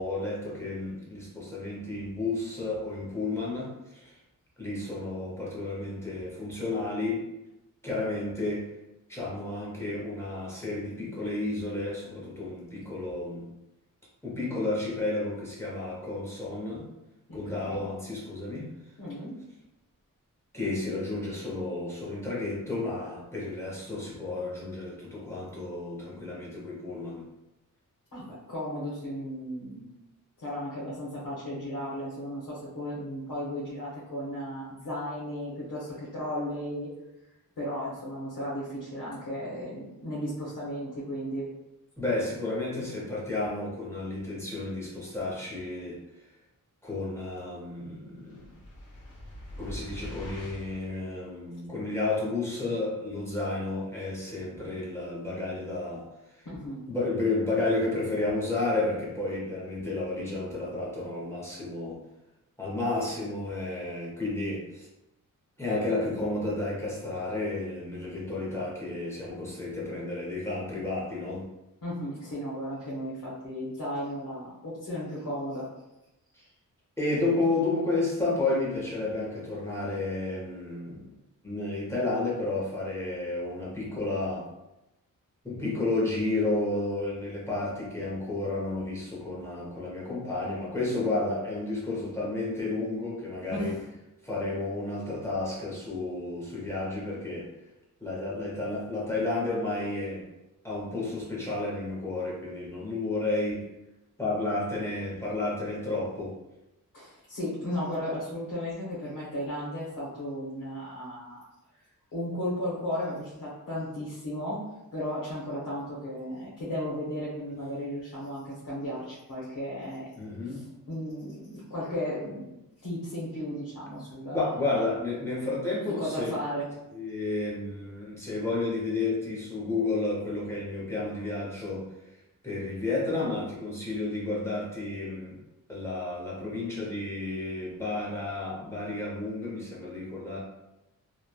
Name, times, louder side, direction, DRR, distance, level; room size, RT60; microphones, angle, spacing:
voice 1, 0.0-4.1 4.6-7.3 7.8-8.7 9.1-13.5 14.2-16.9 17.3-18.7 20.5-27.3 42.0-46.0 46.8-48.5 49.6-56.1 56.4-56.5 56.9-62.0 62.6-64.9 65.6-71.4 76.4-76.5 77.0-81.1 81.4-84.5 85.4-93.8 94.2-97.5 98.0-100.2 100.6-103.7 104.2-106.4 120.2-120.6 124.3-126.4 126.9-131.9 132.4-135.4 135.7-140.4, left 2 dB, 10° left, -5 dB, 0.7 m, -31 dB
voice 2, 17.3-17.8 19.0-19.4 28.1-29.9 30.4-36.9 37.6-41.5 56.5-56.8 71.8-75.7 93.5-93.8 106.9-111.4 112.1-114.6 114.9-120.1 120.5-122.4 122.8-124.5 125.9-126.7, equal, 85° left, -9 dB, 0.9 m, -35 dB
sound 1, 48.3-50.9, equal, 45° left, 0.8 m, -43 dB
3.0 x 2.1 x 2.2 m, 0.93 s
wide cardioid pair, 140°, 34 cm